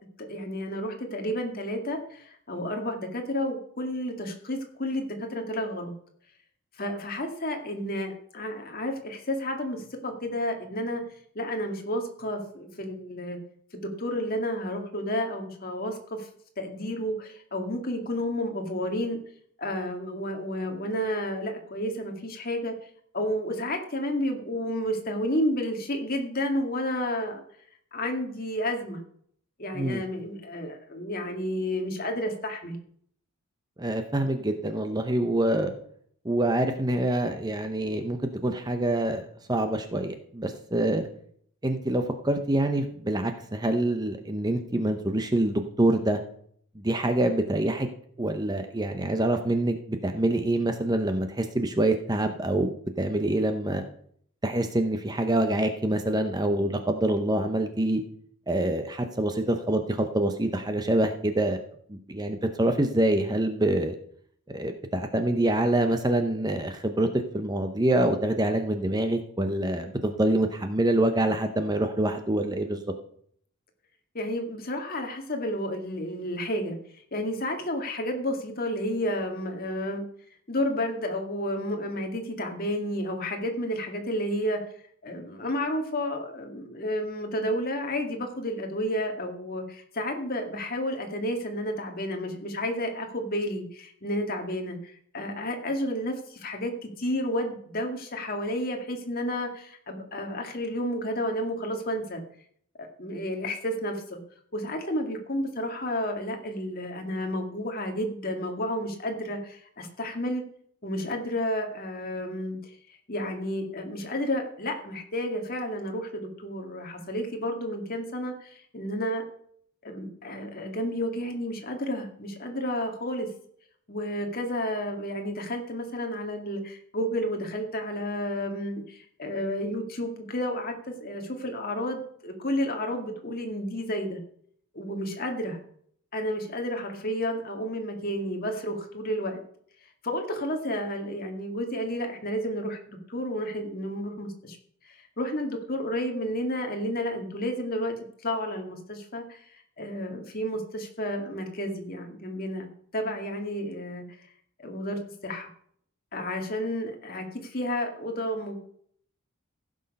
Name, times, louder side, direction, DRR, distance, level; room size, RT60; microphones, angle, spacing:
voice 1, 0.2-5.9 6.8-11.0 11.4-13.4 13.7-16.3 16.6-19.2 19.6-22.7 23.1-27.4 27.9-29.0 29.6-32.8 74.1-76.8 77.1-80.1 80.5-84.6 85.0-102.2 103.0-104.2 104.5-110.4 110.8-112.7 113.1-119.2 119.8-123.3 123.9-134.2 134.7-135.6 136.1-139.4 140.0-144.6 144.9-147.9 148.2-154.0 154.6-155.5 156.1-158.6, equal, 40° left, 3 dB, 1.9 m, -31 dB
voice 2, 33.8-35.7 36.2-41.1 41.6-46.2 46.8-47.9 48.2-49.8 50.0-53.8 54.4-58.0 58.5-61.6 61.9-64.0 64.5-67.1 67.3-72.8, right 1 dB, 20° right, 7 dB, 0.7 m, -26 dB
15.5 x 6.4 x 5.3 m, 0.62 s
head